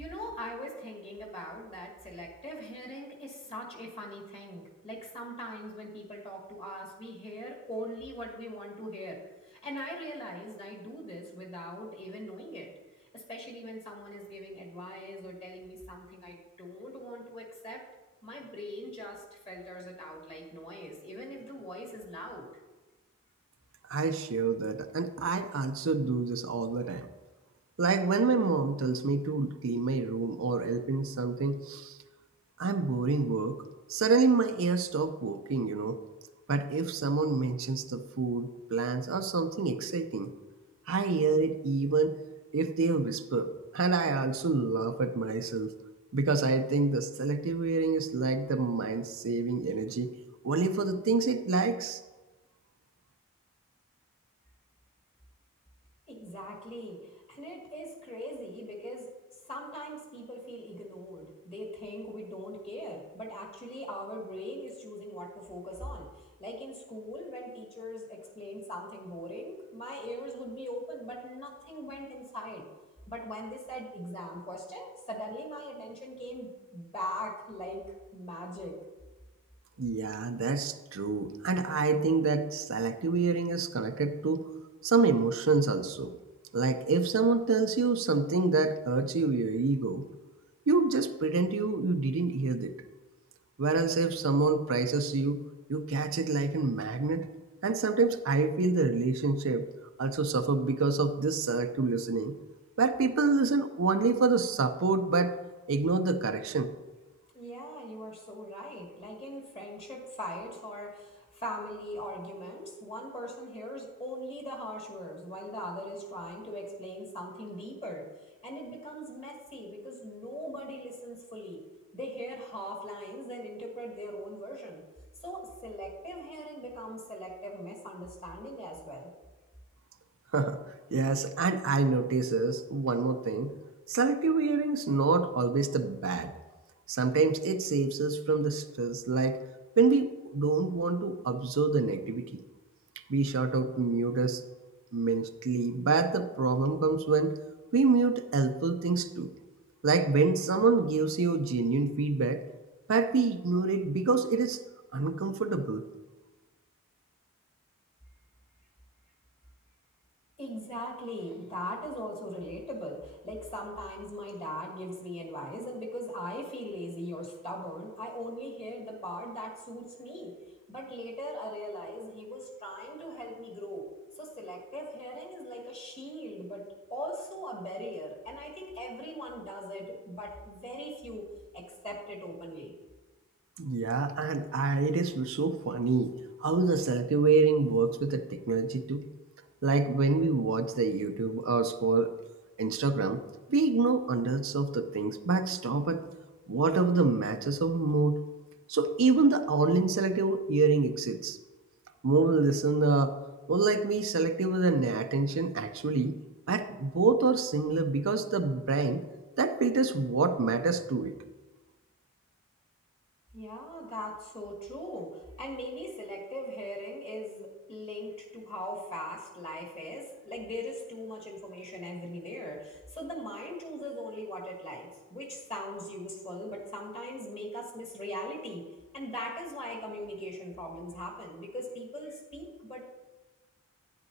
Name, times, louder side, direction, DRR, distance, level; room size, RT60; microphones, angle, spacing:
voice 1, 0.0-9.2 9.5-12.7 13.1-17.8 18.2-22.5 56.1-59.1 59.4-72.6 73.1-77.8 78.1-78.7 107.3-118.0 118.4-121.6 121.9-124.8 125.2-129.1 160.4-170.3 170.7-173.8 174.2-176.6 176.9-181.2 181.5-182.7 213.3-228.7 228.9-232.8, equal, 25° left, -1 dB, 2.1 m, -41 dB
voice 2, 23.9-27.1 27.8-32.0 32.6-33.6 33.9-36.0 36.5-40.3 40.9-42.1 42.5-43.5 43.7-45.7 46.1-50.1 50.4-52.0 79.8-84.4 84.8-86.2 86.5-90.1 90.7-92.7 93.6-95.4 95.7-97.3 97.6-99.6 100.0-102.3 102.8-105.4 105.7-106.7 130.3-130.6 130.9-133.5 133.9-136.3 136.9-139.4 139.8-142.4 143.1-144.4 144.9-147.3 147.7-149.3 149.8-152.4 152.9-154.6 154.9-155.8 183.6-186.1 186.4-189.0 189.6-192.1 192.6-193.2 193.5-196.0 196.5-198.2 198.7-201.4 202.0-203.2 203.5-206.2 206.5-209.0 209.4-211.1, right 4 dB, 75° right, 8 dB, 0.6 m, -27 dB
10.5 x 9.7 x 2.8 m, 1.2 s
head